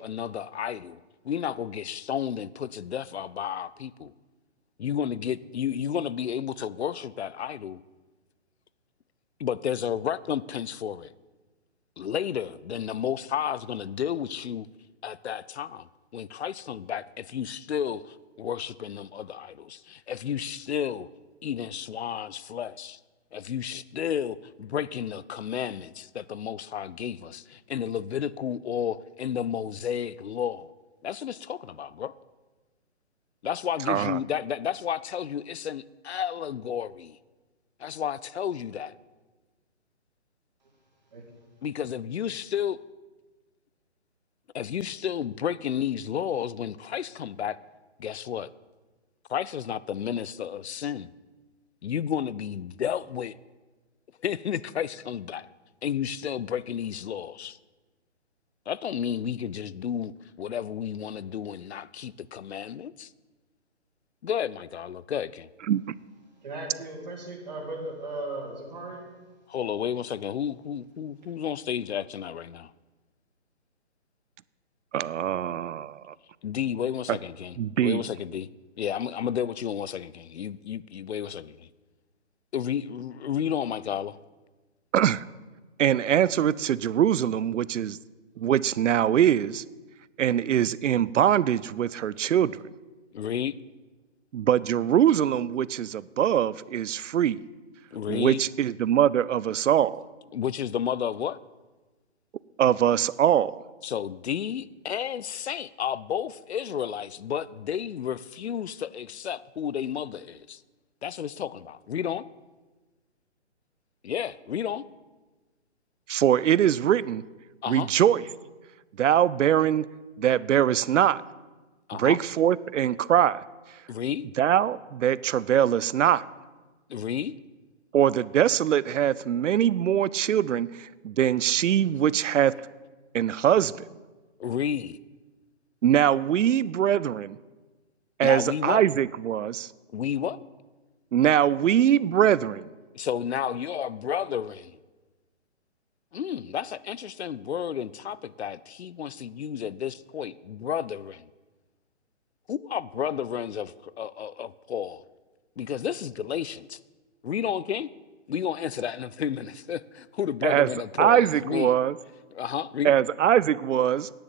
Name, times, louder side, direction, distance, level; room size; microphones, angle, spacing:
voice 1, 0.0-4.1 4.8-7.8 9.4-11.1 12.0-14.7 15.0-21.1 21.4-23.0 23.3-30.7 31.0-32.1 33.4-37.2 37.8-38.9 41.6-42.8 44.5-47.6 48.0-48.5 49.3-51.1 51.8-53.3 54.2-55.5 55.8-57.6 58.7-60.1 60.4-63.1 64.2-65.5 69.5-72.7 76.4-77.6 77.8-78.5 78.8-81.7 82.5-84.2 93.1-93.6 97.9-98.4 100.3-101.4 103.8-110.6 111.0-112.2 114.0-114.9 117.6-117.9 121.9-122.2 123.9-124.3 126.9-127.4 134.4-135.0 138.2-138.9 139.9-140.5 142.9-144.8 146.1-151.3 152.5-155.0 155.6-156.8 157.2-157.9 158.3-161.7 162.3-162.9, left 9 dB, 65° left, 0.5 m, -32 dB
voice 2, 33.9-34.2 65.7-65.8 74.9-76.1 77.1-77.2 77.6-78.0 84.9-85.2 85.8-88.0 88.4-89.6 90.2-92.6 94.3-97.4 98.1-100.0 102.6-103.6 116.1-117.2 117.7-118.2 119.0-119.9 120.2-121.2 122.0-123.4 124.4-126.2 127.9-132.6 133.1-133.8 135.8-137.4 138.2-139.7 141.1-142.7 160.4-160.7 161.0-161.9 162.8-164.1, right 10 dB, 85° right, 0.5 m, -22 dB
voice 3, 66.4-69.0, right 2 dB, 35° right, 2.1 m, -37 dB
10.0 x 6.8 x 7.4 m
hypercardioid pair, 175°, 36 cm